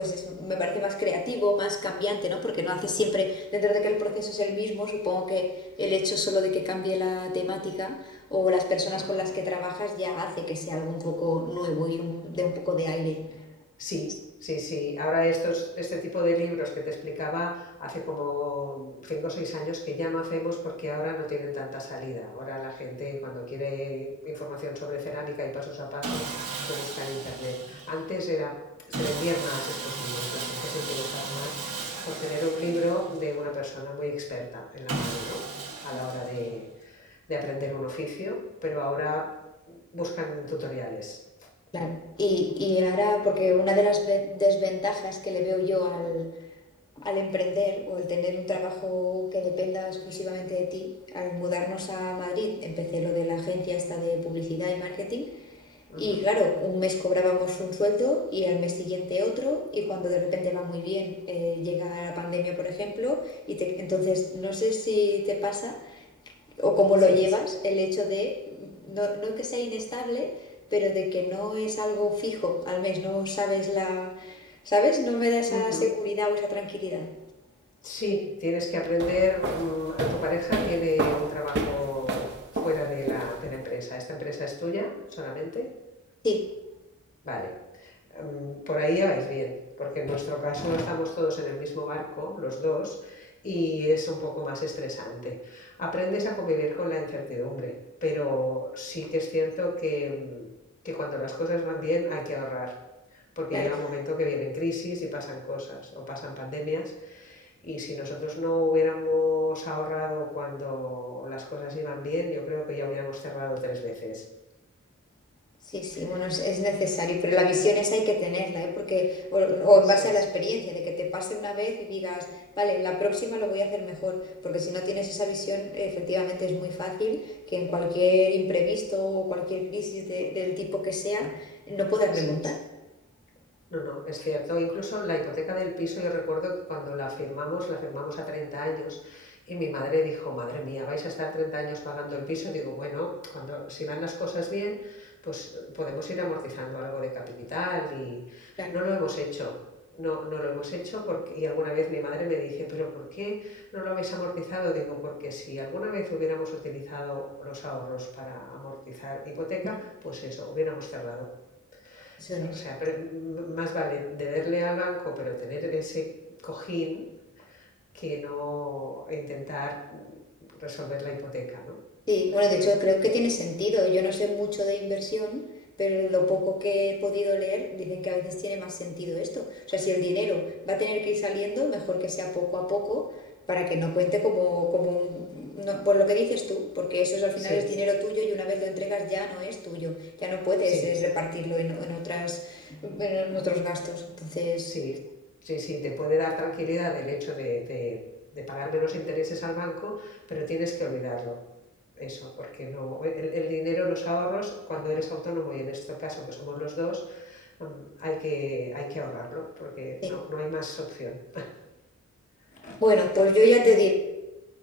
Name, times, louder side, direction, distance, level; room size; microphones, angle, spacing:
voice 1, 0.0-13.4 41.7-46.3 47.0-55.4 56.0-66.0 66.6-77.1 86.2-86.5 103.5-103.7 115.7-132.6 148.6-148.7 162.2-162.6 172.1-175.5 175.8-183.2 183.5-194.7 210.0-210.2 212.8-213.9, left 2 dB, 20° left, 0.7 m, -27 dB
voice 2, 13.8-14.1 14.4-28.5 28.9-35.4 35.8-39.3 39.7-41.2 55.9-56.2 67.1-67.2 75.5-75.9 77.8-85.7 87.2-97.7 98.0-100.5 100.8-102.7 103.1-114.2 116.1-116.2 119.9-120.0 132.1-132.4 133.7-149.5 149.9-161.3 161.8-162.2 162.5-166.1 166.4-167.0 167.4-167.7 167.9-170.1 170.6-171.8 172.5-172.7 187.4-187.7 190.6-190.8 194.6-195.0 195.4-198.0 198.3-201.4 202.0-211.5 212.5-212.8 213.6-213.7, left 1 dB, 35° left, 1.3 m, -31 dB
Sawing, 26.0-28.1 28.9-33.5 34.9-36.7, right 3 dB, 85° right, 1.3 m, -35 dB
sound 1, 78.8-83.7, right 2 dB, 50° right, 0.7 m, -31 dB
13.5 x 5.1 x 2.6 m
head